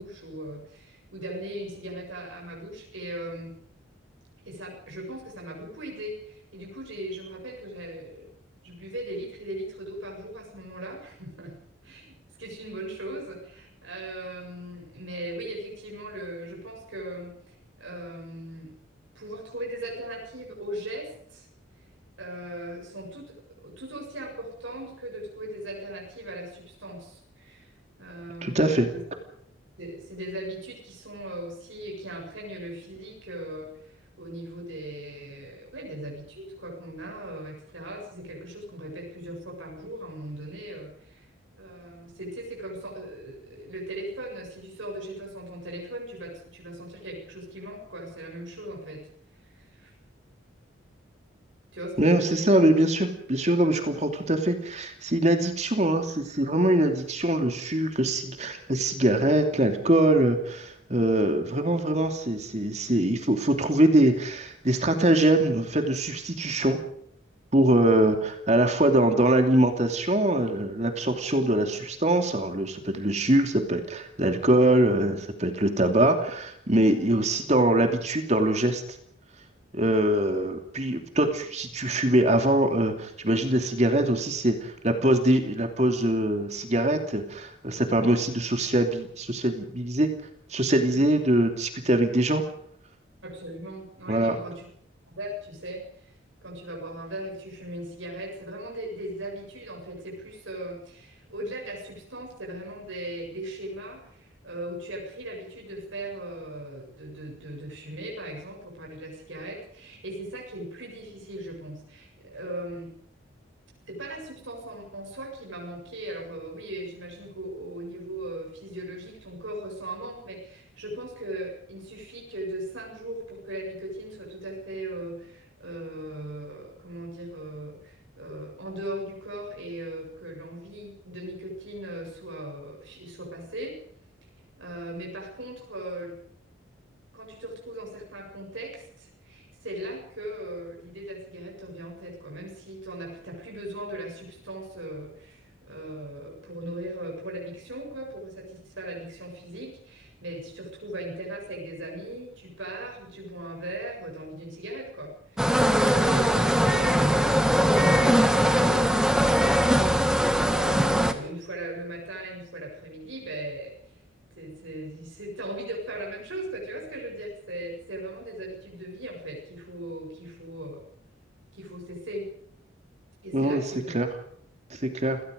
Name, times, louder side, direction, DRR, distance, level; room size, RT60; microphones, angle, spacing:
voice 1, 0.0-3.5 4.4-8.3 8.6-11.6 11.8-18.7 19.1-21.5 22.2-27.7 28.0-28.8 29.8-41.3 41.6-49.1 49.4-49.9 51.7-52.5 67.7-68.0 93.2-94.7 95.1-96.1 96.4-112.9 113.9-133.7 134.6-136.2 137.1-163.7 164.4-170.8 171.5-172.2 173.2-174.0, right 1 dB, 85° right, 0 dB, 7.9 m, -38 dB
voice 2, 28.4-28.9 52.0-66.8 67.5-78.8 79.7-90.1 90.5-92.4 94.1-94.4 173.3-173.6 173.9-174.1 174.7-175.2, right 1 dB, 35° right, 6 dB, 2.7 m, -23 dB
sound 1, 155.4-161.1, equal, 5° right, 1.6 m, -21 dB
29.0 x 18.0 x 5.2 m, 0.66 s
head